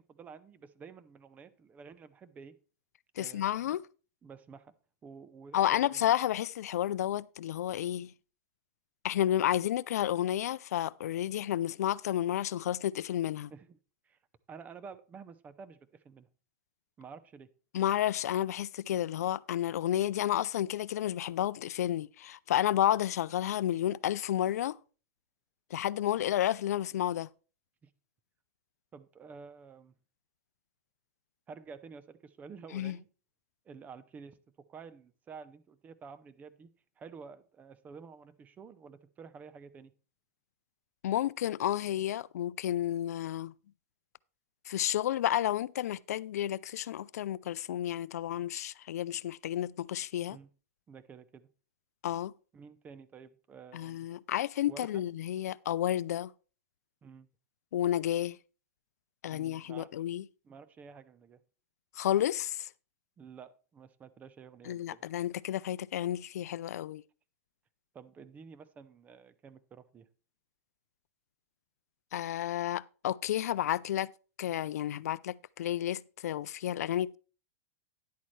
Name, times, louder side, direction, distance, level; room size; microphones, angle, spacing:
voice 1, 0.0-2.6 3.2-3.7 4.2-4.7 5.0-6.1 13.5-13.8 14.0-14.2 14.5-16.3 17.0-17.5 27.8-27.9 28.9-29.9 31.5-33.1 33.6-39.9 50.3-50.5 50.9-51.5 52.5-54.1 54.7-55.0 57.0-57.3 59.3-59.9 60.4-61.4 63.2-65.0 67.9-70.1, right 5 dB, 20° right, 0.6 m, -50 dB
voice 2, 3.2-3.8 5.5-8.1 9.0-13.5 17.7-24.8 25.7-27.3 32.7-33.0 41.0-43.5 44.7-50.4 52.0-52.3 53.7-56.3 57.7-58.4 59.2-60.2 62.0-62.7 64.7-67.0 72.1-74.1 74.4-77.2, left 12 dB, 90° left, 0.3 m, -31 dB
10.5 x 8.4 x 3.2 m
supercardioid pair, 140°, 8 cm